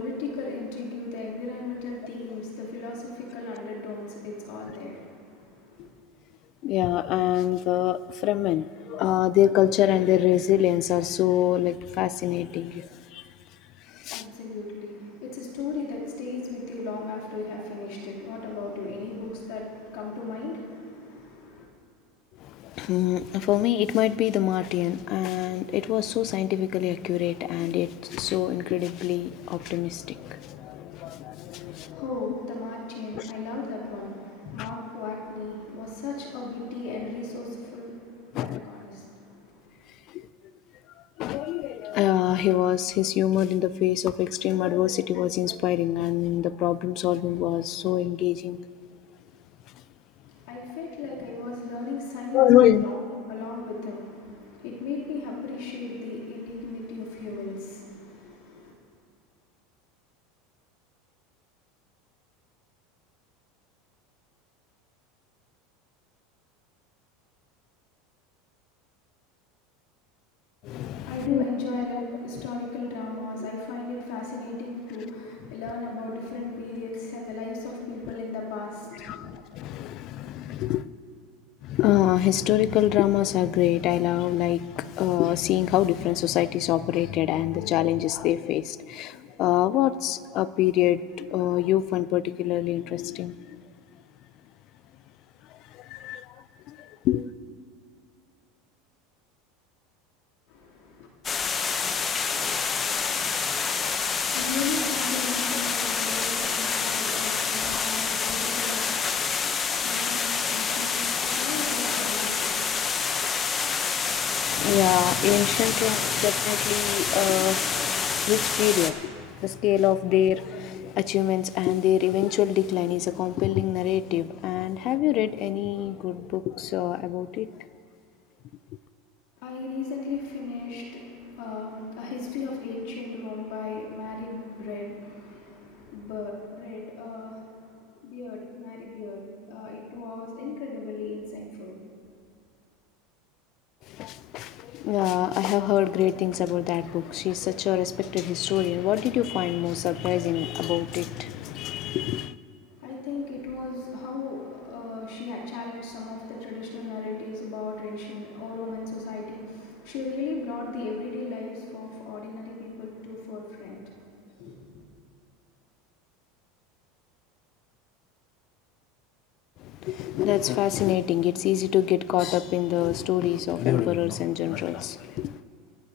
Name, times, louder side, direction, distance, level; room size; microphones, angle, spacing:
voice 1, 0.0-5.9 13.9-21.7 31.6-39.9 50.3-58.7 70.9-79.4 100.5-101.1 104.3-114.7 129.4-141.8 152.7-164.8, left 3 dB, 70° left, 3.2 m, -36 dB
voice 2, 6.6-13.2 13.9-14.2 22.4-32.0 33.2-33.3 34.5-34.7 38.3-38.6 40.1-40.3 41.2-48.6 52.3-52.8 70.6-71.4 71.9-72.0 79.0-80.9 81.6-93.6 95.7-96.3 96.7-97.3 114.4-127.5 143.9-152.4 169.6-175.4, left 13 dB, 50° left, 0.4 m, -25 dB
sound 1, 101.2-118.9, left 5 dB, 25° left, 0.8 m, -27 dB
25.0 x 11.5 x 2.8 m
supercardioid pair, 130°, 0 cm